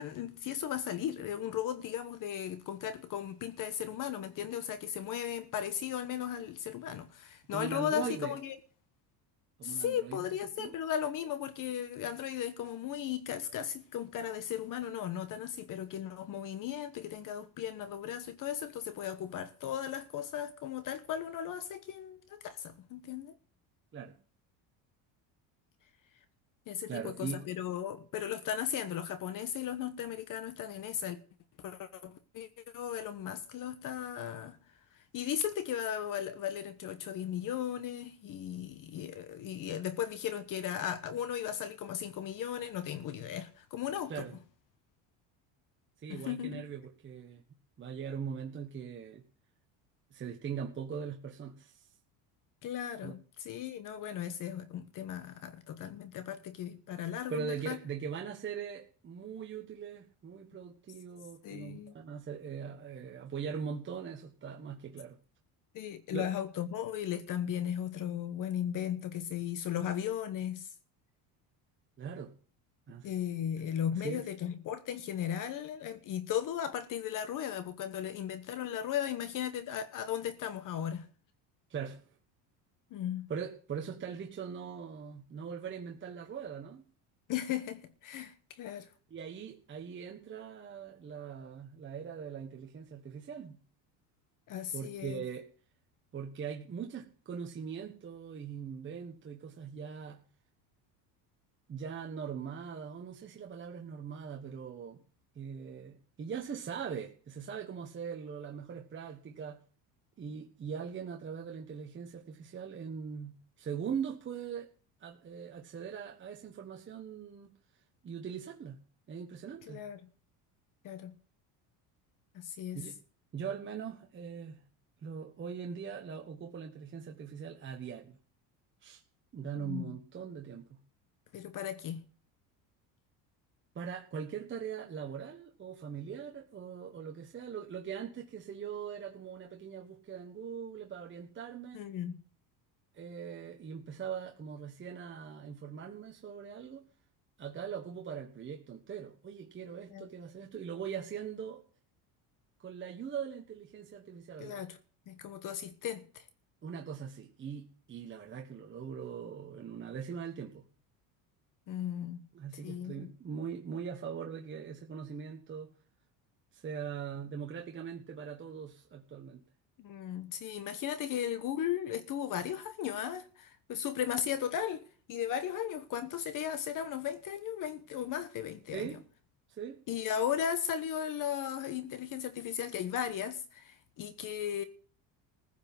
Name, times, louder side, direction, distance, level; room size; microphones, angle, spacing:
voice 1, 0.0-8.6 9.6-23.4 26.7-31.2 31.6-32.5 32.7-34.6 34.9-44.3 46.1-46.6 52.6-57.8 61.4-61.9 65.7-70.7 73.0-81.1 82.9-83.3 87.3-88.9 94.5-95.2 119.7-120.0 120.8-121.1 122.3-122.9 129.6-129.9 131.3-132.0 141.7-142.2 149.9-150.1 154.4-154.8 155.1-156.3 161.7-162.3 162.6-163.1 169.8-174.8 175.1-179.0 179.9-184.6, left 9 dB, 45° left, 1.1 m, -36 dB
voice 2, 7.5-8.4 9.6-10.8 23.9-24.1 26.9-27.4 44.1-44.3 46.0-47.4 47.8-49.2 50.1-51.9 53.0-53.1 57.3-65.2 66.1-66.3 72.0-72.3 72.9-73.1 73.9-74.3 81.7-82.0 83.3-86.8 89.1-93.6 94.7-95.5 96.1-100.2 101.7-105.0 105.3-109.6 110.2-114.7 115.0-117.5 118.0-118.8 119.1-119.8 122.7-122.9 123.3-124.6 125.0-128.2 128.8-129.0 129.3-130.8 133.7-141.8 142.9-146.9 147.4-151.6 152.6-154.6 156.6-160.6 162.3-165.7 166.5-169.4 178.7-179.0 179.5-179.8, right 7 dB, 25° right, 1.2 m, -41 dB
15.0 x 5.8 x 7.6 m
cardioid pair, 130°, 43 cm